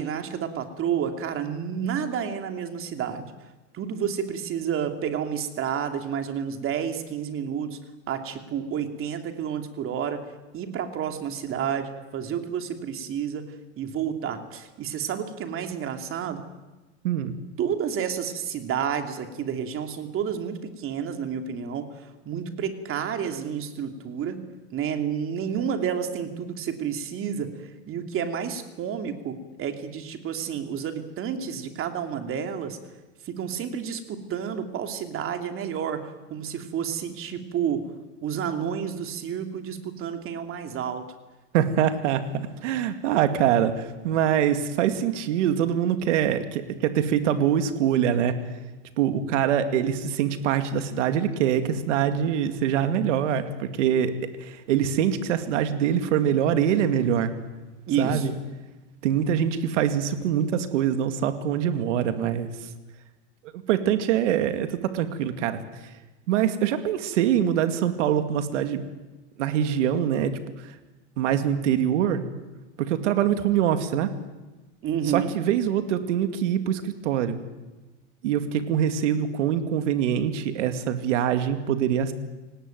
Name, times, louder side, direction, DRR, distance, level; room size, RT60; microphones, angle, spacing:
voice 1, 0.0-3.2 3.7-7.8 8.1-10.2 10.5-13.4 13.8-16.4 17.6-32.8 33.2-37.9 38.2-41.0 57.9-58.4 74.8-75.3, right 8 dB, 35° right, 6 dB, 3.0 m, -30 dB
voice 2, 41.5-48.4 49.0-54.1 54.4-57.3 58.0-58.3 59.0-62.7 63.5-65.9 66.3-68.8 69.4-70.8 71.2-72.2 72.8-74.1 75.1-77.4 78.2-82.1, right 9 dB, 90° right, 8 dB, 2.2 m, -24 dB
28.5 x 18.5 x 9.3 m, 1.1 s
supercardioid pair, 135°, 35 cm